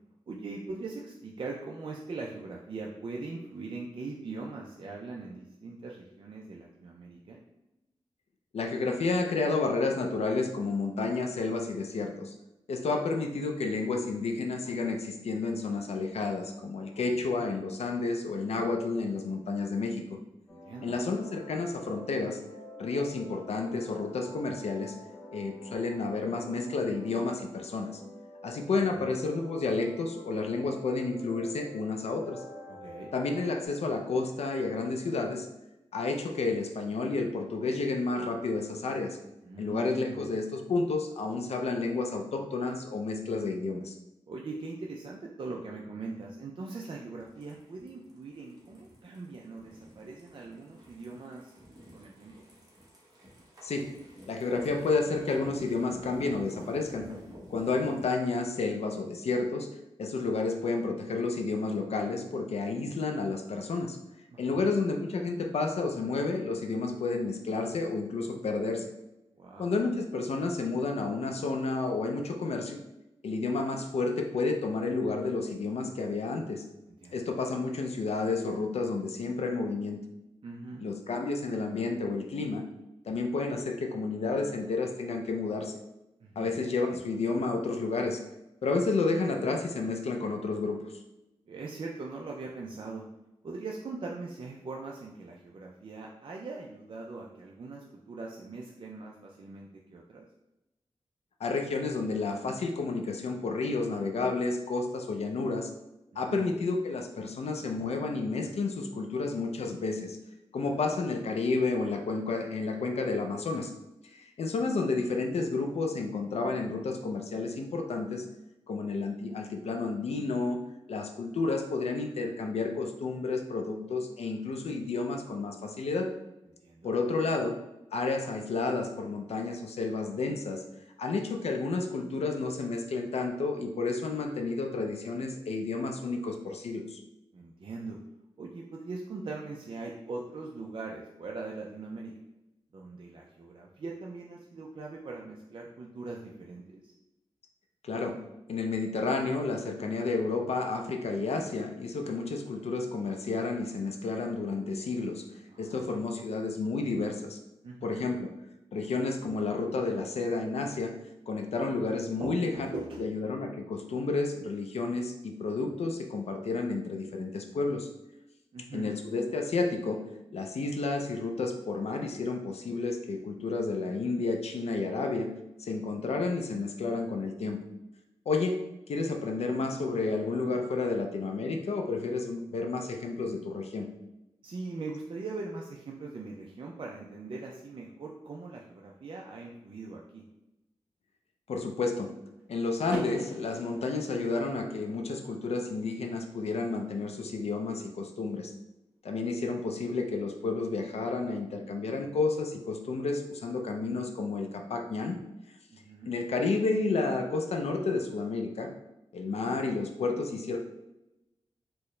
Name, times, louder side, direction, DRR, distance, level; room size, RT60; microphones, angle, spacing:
voice 1, 0.3-7.4 17.1-17.4 20.5-21.0 28.9-29.1 32.8-33.2 39.4-40.3 44.3-51.5 51.9-52.4 64.3-64.7 69.3-69.7 76.9-77.2 80.4-80.9 86.2-86.5 86.9-87.0 91.5-93.0 93.4-100.3 106.1-106.6 110.6-110.8 126.6-127.0 137.3-138.0 138.4-142.1 142.7-146.9 155.5-156.1 157.6-158.1 162.2-163.1 168.5-169.0 184.4-190.2 205.7-206.2, right 3 dB, 50° right, -1 dB, 0.4 m, -41 dB
voice 2, 8.5-12.3 12.7-20.0 20.8-22.4 22.8-24.9 25.3-28.0 28.4-32.4 33.1-35.5 35.9-39.2 39.6-44.0 53.6-53.9 54.3-57.1 57.5-59.7 60.0-64.0 64.4-68.8 69.6-72.8 73.2-76.6 77.1-80.0 80.8-82.6 83.1-85.8 86.4-88.2 88.6-90.8 101.4-105.7 106.2-110.2 110.5-113.7 114.0-118.3 118.7-120.6 120.9-126.1 126.8-127.6 127.9-130.6 131.0-137.0 147.8-148.2 148.5-155.2 155.6-157.4 157.8-158.3 158.7-160.9 161.3-167.9 168.7-170.0 170.3-175.3 175.6-177.7 178.3-178.6 178.9-183.9 191.5-192.1 192.5-198.5 199.0-205.2 206.1-208.7 209.1-210.6, left 3 dB, 70° left, 4 dB, 0.4 m, -31 dB
sound 1, 20.5-33.7, equal, 15° left, 0.6 m, -48 dB
Bike On Concrete OS, 47.2-58.0, equal, 35° right, 1.0 m, -50 dB
Car / Door, 192.9-194.8, right 1 dB, 10° right, 0.9 m, -41 dB
4.5 x 2.1 x 3.1 m, 0.93 s
wide cardioid pair, 120°, 11 cm